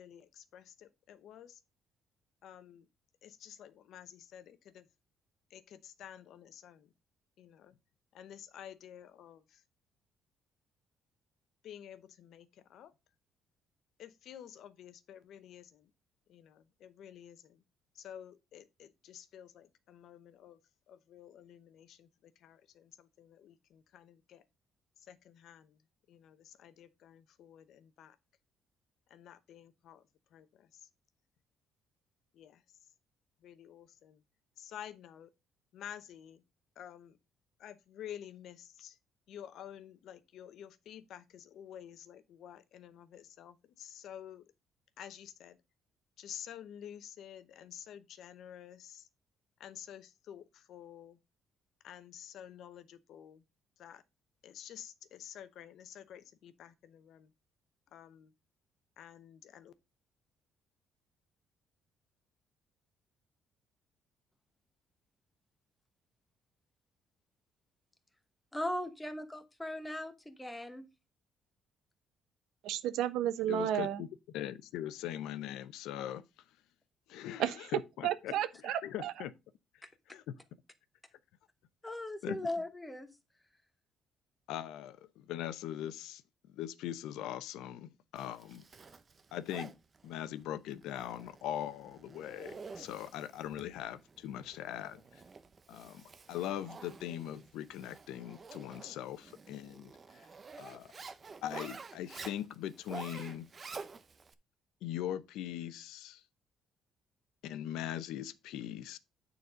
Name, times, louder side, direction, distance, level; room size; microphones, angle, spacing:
voice 1, 0.0-1.6 2.4-2.9 3.2-4.9 5.5-6.9 7.4-7.8 8.1-9.6 11.6-12.9 14.0-15.9 16.3-17.6 17.9-20.6 20.9-24.4 25.0-25.8 26.1-28.2 29.1-30.9 32.3-32.6 33.4-34.2 34.6-35.3 35.7-36.4 36.8-37.2 37.6-39.0 39.3-44.5 45.0-45.6 46.2-49.1 49.6-51.2 51.8-53.4 53.8-54.0 54.4-57.3 57.9-58.3 59.0-59.7, left 10 dB, 60° left, 0.9 m, -51 dB
voice 2, 68.5-70.9 81.8-83.1, left 1 dB, 5° left, 1.0 m, -38 dB
voice 3, 72.6-74.0 77.4-77.7 78.0-79.1, right 11 dB, 80° right, 0.9 m, -33 dB
voice 4, 73.5-74.1 74.3-76.2 77.1-77.4 77.7-78.3 78.8-79.3 80.1-80.3 82.2-82.4 84.5-86.2 86.5-88.6 89.3-89.7 90.0-95.2 95.7-100.2 100.6-100.9 101.4-103.5 104.8-106.2 107.4-109.0, left 11 dB, 90° left, 0.7 m, -40 dB
Zipper (clothing), 88.2-104.3, right 4 dB, 25° right, 0.7 m, -50 dB
9.3 x 4.2 x 5.2 m
cardioid pair, 150°, 0 cm